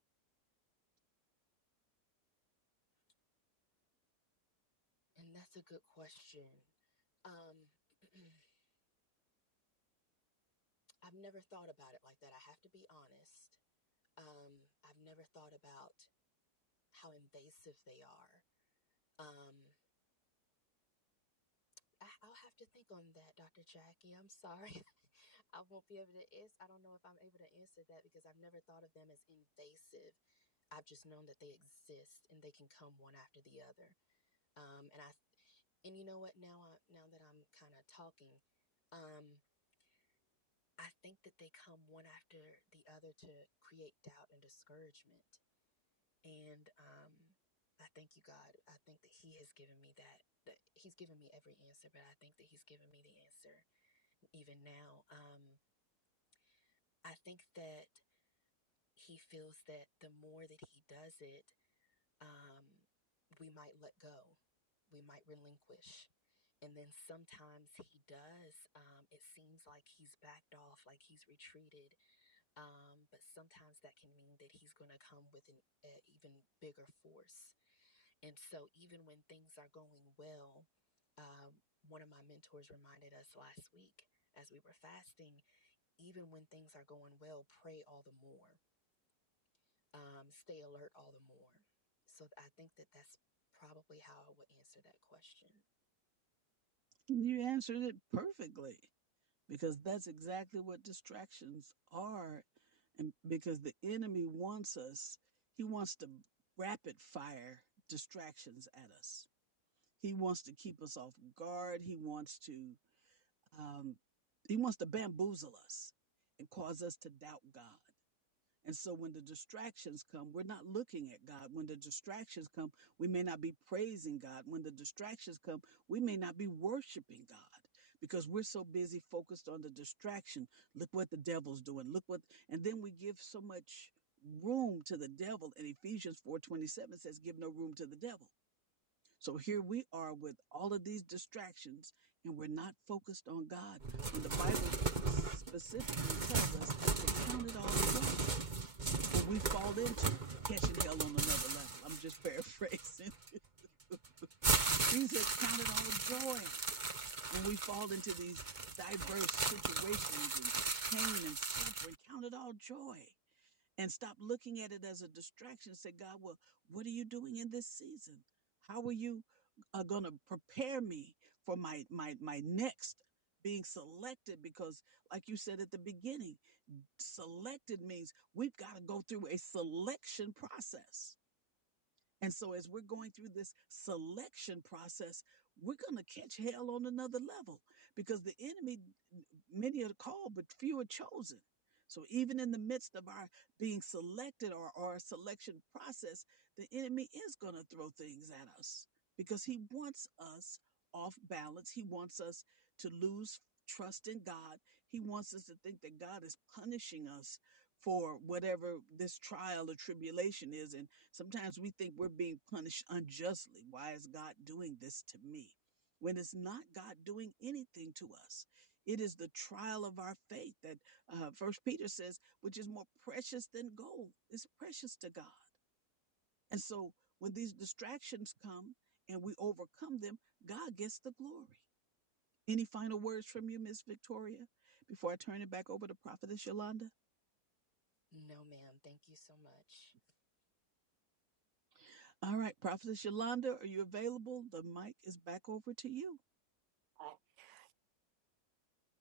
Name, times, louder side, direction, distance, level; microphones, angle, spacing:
voice 1, 5.2-6.7 7.2-7.8 8.0-8.7 11.0-13.5 14.2-16.1 16.9-18.4 19.2-19.8 22.0-34.2 34.6-38.4 38.9-39.4 39.8-40.0 40.8-45.2 46.2-47.4 47.8-55.6 56.4-58.2 59.0-61.4 61.8-61.9 62.2-62.9 63.3-64.4 64.9-80.7 81.2-84.1 84.3-88.6 89.9-91.7 92.1-93.2 93.5-95.7 238.1-239.9, left 1 dB, 60° left, 8.7 m, -59 dB
voice 2, 97.1-98.8 99.5-102.4 103.0-105.2 105.6-106.2 106.6-107.6 107.9-109.2 110.0-112.8 113.5-114.0 114.5-115.9 116.4-117.8 118.6-133.9 134.2-138.3 139.2-141.9 142.2-144.8 145.0-148.3 149.1-150.2 150.4-153.1 153.9-154.0 154.4-156.6 157.3-163.1 163.8-166.4 166.7-168.2 168.7-169.2 169.7-171.1 171.5-172.9 173.4-181.1 182.2-191.4 191.9-198.8 199.2-200.6 200.9-202.4 202.8-203.4 203.7-215.5 216.0-225.4 226.5-226.9 227.2-228.7 229.1-231.5 232.5-236.9 241.8-246.2, right 6 dB, 55° right, 1.3 m, -43 dB
sound 1, 143.8-153.3 153.9-161.9, right 3 dB, 25° right, 1.5 m, -37 dB
voice 3, 247.0-247.7, right 14 dB, 85° right, 1.3 m, -54 dB
omnidirectional pair, 1.9 m